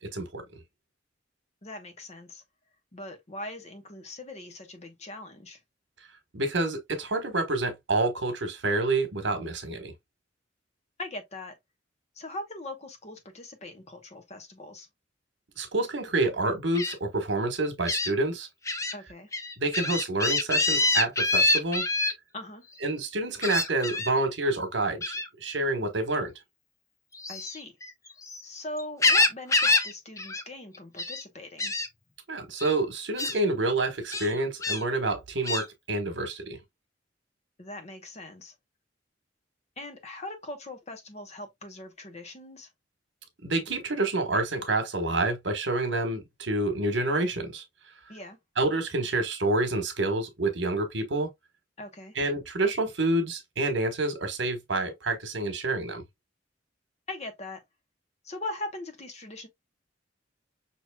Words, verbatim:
It's important. That makes sense. But why is inclusivity such a big challenge? Because it's hard to represent all cultures fairly without missing any. I get that. So, how can local schools participate in cultural festivals? Schools can create art booths or performances by students. Okay. They can host learning sessions at the festival, Uh huh. and students can act as volunteers or guides, sharing what they've learned. I see. So, what benefits do students gain from participating? Yeah, so students gain real life experience and learn about teamwork and diversity. That makes sense. And how do cultural festivals help preserve traditions? They keep traditional arts and crafts alive by showing them to new generations. Yeah. Elders can share stories and skills with younger people, Okay. and traditional foods and dances are saved by practicing and sharing them. I get that. So, what happens if these traditions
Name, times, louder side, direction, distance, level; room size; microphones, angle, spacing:
voice 1, 0.1-0.4 6.3-9.9 15.6-18.5 19.6-21.8 22.8-26.3 32.3-36.6 43.4-47.6 48.6-51.3 52.1-56.0, right 2 dB, 75° right, 1.3 m, -28 dB
voice 2, 1.6-2.4 2.9-5.6 11.0-11.5 12.2-14.9 18.9-19.3 22.3-22.6 27.3-27.7 28.4-31.8 37.6-38.5 39.8-42.7 48.1-48.4 51.8-52.2 57.1-57.6 58.2-59.5, left 1 dB, 35° left, 1.0 m, -40 dB
Gull seagull, 16.8-16.9 17.9-18.1 18.7-18.9 19.3-22.1 23.4-24.1 25.0-25.3 27.1-28.4 28.8-29.9 30.2-30.4 30.7-31.2 31.6-31.9 32.6-32.7 33.2-33.4 34.1-34.8 35.5-35.7, left 2 dB, 15° left, 0.6 m, -26 dB
5.8 x 3.0 x 2.2 m
head